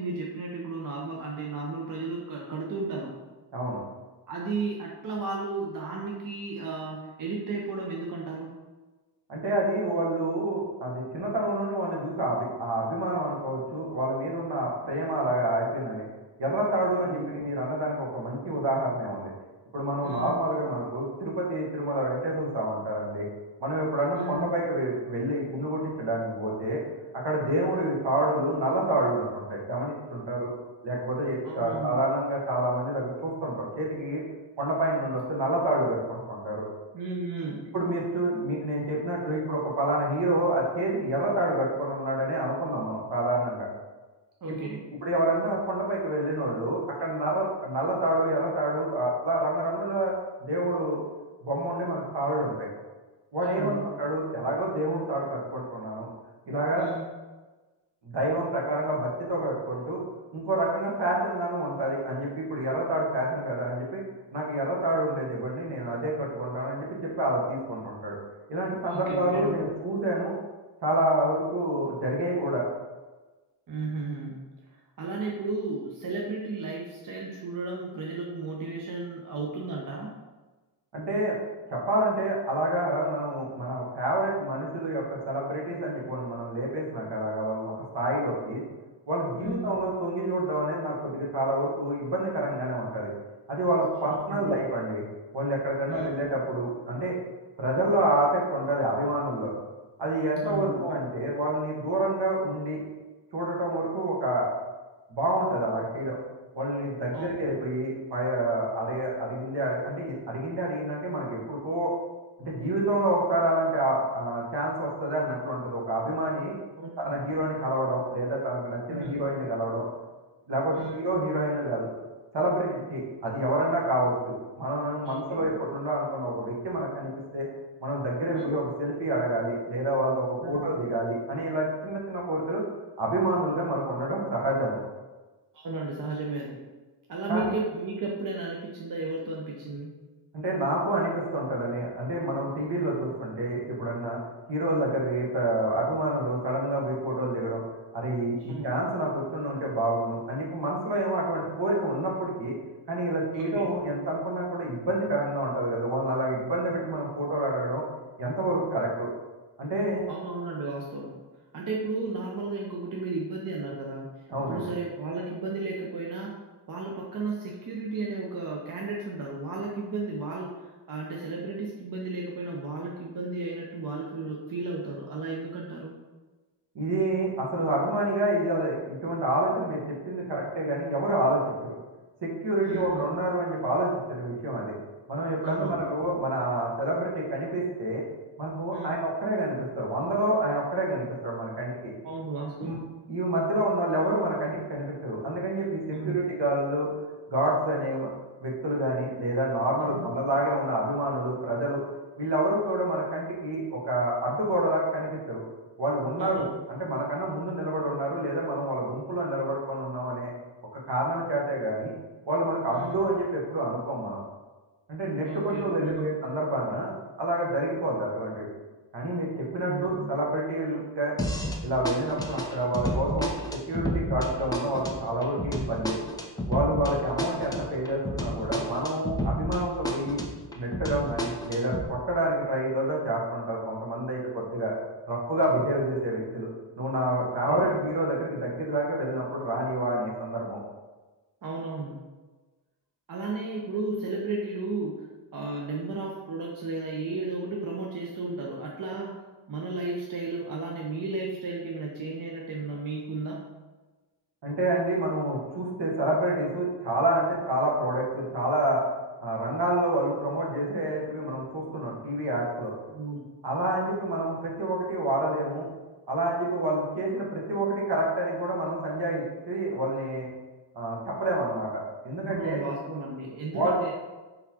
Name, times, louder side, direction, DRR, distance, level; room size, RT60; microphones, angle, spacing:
voice 1, 0.0-3.1 4.3-8.5 17.0-17.3 20.0-20.3 24.1-24.5 31.4-31.9 36.9-37.6 44.4-44.9 53.4-53.9 56.7-57.1 68.9-69.6 73.7-74.4 75.0-80.1 89.3-89.7 94.1-94.5 95.9-96.2 100.4-100.8 107.1-107.3 116.8-117.2 118.9-119.3 120.7-121.1 125.0-125.5 128.3-128.5 130.4-130.7 135.5-136.6 137.1-140.0 148.4-148.7 153.4-153.7 160.1-161.2 161.5-164.1 164.5-166.3 166.7-175.9 182.6-183.0 185.4-185.9 188.7-189.0 192.0-192.8 195.9-196.2 199.8-200.1 206.2-206.4 212.7-213.0 215.2-216.2 219.6-220.1 237.4-237.8 241.4-242.0 243.1-249.1 249.5-253.4 262.9-263.3 272.2-273.9, right 3 dB, 45° right, -2 dB, 0.6 m, -34 dB
voice 2, 9.3-16.0 16.4-19.3 19.7-23.3 23.6-26.8 27.1-30.5 30.8-34.2 34.6-36.7 37.7-43.7 45.0-50.1 50.4-51.0 51.4-52.7 53.3-56.1 56.5-56.9 58.0-60.0 60.3-64.0 64.3-68.2 68.5-70.3 70.8-72.7 80.9-81.4 81.7-88.6 89.1-93.1 93.5-95.0 95.3-97.1 97.6-99.5 100.0-102.8 103.3-104.5 105.1-106.2 106.5-111.9 112.4-116.5 117.0-119.8 120.5-121.9 122.3-127.5 127.8-132.6 133.0-134.8 137.3-137.5 140.3-144.2 144.5-147.6 147.9-152.5 152.9-157.8 158.2-159.1 159.6-160.0 164.3-164.6 176.7-181.7 182.2-184.8 185.1-188.0 188.4-191.9 192.6-192.8 193.1-196.9 197.3-198.1 198.4-201.8 202.2-205.4 205.8-210.3 210.9-211.9 212.2-214.2 214.9-218.5 218.9-221.2 221.6-223.3 223.7-226.0 226.5-230.2 230.5-234.8 235.1-236.5 236.7-240.6 254.4-258.8 259.2-262.7 263.4-265.7 266.1-270.3 270.7-272.6 273.5-273.7, right 1 dB, 65° right, -2 dB, 1.1 m, -28 dB
sound 1, 221.2-221.6 221.8-229.6 229.8-231.8, equal, 10° left, 0.4 m, -31 dB
3.9 x 3.7 x 2.9 m, 1.2 s
wide cardioid pair, 90°, 45 cm